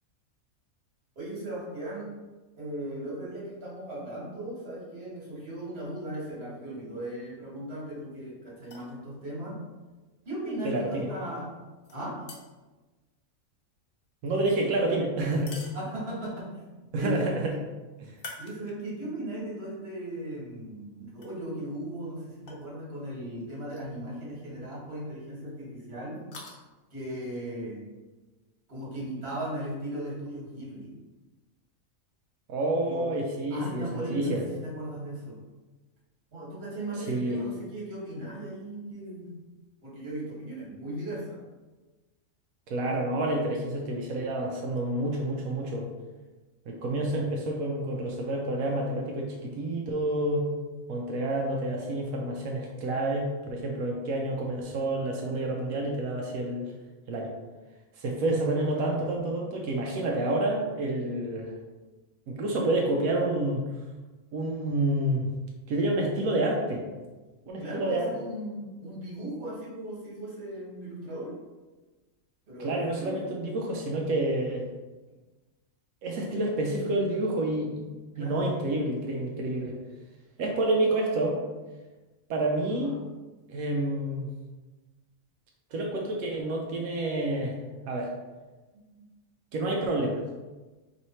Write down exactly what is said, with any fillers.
Oye, Sebastián, eh, el otro día que estábamos hablando, ¿sabes qué? Me surgió una duda y se me había olvidado de preguntarte, tú que cachai más de estos temas. ¿Qué ¿Qué, opináis la, de qué? esta... ¿Ah? No le dije, claro, dime. Eh, quería saber qué, qué opináis de todo este mm, rollo que hubo, no sé si te acuerdas, con el tema de las imágenes generadas por inteligencia artificial, que como que imitaban el estilo de Estudio Ghibli. Oh, Hubo sí, sí, harta es polémica, no sé si te noticias. acuerdas de eso. Bueno, tú caché más del tema, no Sí, sé qué, qué opináis ahí, qué- porque yo he visto opiniones muy diversas. claro, no, la inteligencia artificial ha ido avanzando mucho, mucho, mucho. El comienzo empezó con, con resolver problemas matemáticos chiquititos o entregándote así informaciones clave. Por ejemplo, en qué año comenzó la Segunda Guerra Mundial y te daba así el, el año. Se fue desarrollando tanto, tanto, tanto que imagínate ahora, el, incluso puede copiar un, un, yo diría un estilo de arte. Un Claro, estilo de puede hacer arte. un, un dibujo así como si fuese un ilustrador, pero es Claro, no brígido. solamente un dibujo, sino que ese estilo específico del dibujo y, y no, Claro. increíble, increíble, increíble. Es polémico esto. Para mí, em, yo lo encuentro que no tiene, a ver, que no hay problema.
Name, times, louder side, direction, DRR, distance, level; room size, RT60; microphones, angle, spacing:
voice 1, 1.1-2.1 2.6-9.6 10.2-11.5 11.9-12.2 15.7-16.5 17.0-17.6 18.4-26.2 26.9-27.8 28.7-30.9 32.8-33.1 33.5-35.4 36.3-39.3 39.8-41.4 58.7-59.1 67.6-71.3 72.5-73.5 78.1-78.5 82.8-83.0 88.9-89.0, right 1 dB, 50° right, -5 dB, 1.6 m, -37 dB
sound 1, 8.6-9.0 11.8-12.7 15.3-16.3 18.1-19.1 19.6-19.7 21.2-21.3 22.5-22.7 23.7-23.9 24.2-24.3 26.1-26.6, left 3 dB, 50° left, 0.7 m, -46 dB
voice 2, 10.6-11.1 14.2-15.5 16.9-17.5 18.0-18.1 32.5-34.4 37.1-37.4 42.7-45.9 46.7-50.5 50.9-56.6 57.1-57.3 58.0-61.5 62.3-63.6 64.3-65.3 65.7-66.8 67.5-68.1 72.6-74.7 76.0-77.9 78.2-79.8 80.4-81.5 82.3-83.0 83.5-84.3 85.7-87.6 87.9-88.1 89.5-90.2, right 1 dB, 90° right, -1 dB, 1.1 m, -28 dB
3.2 x 3.1 x 4.1 m, 1.2 s
omnidirectional pair, 1.4 m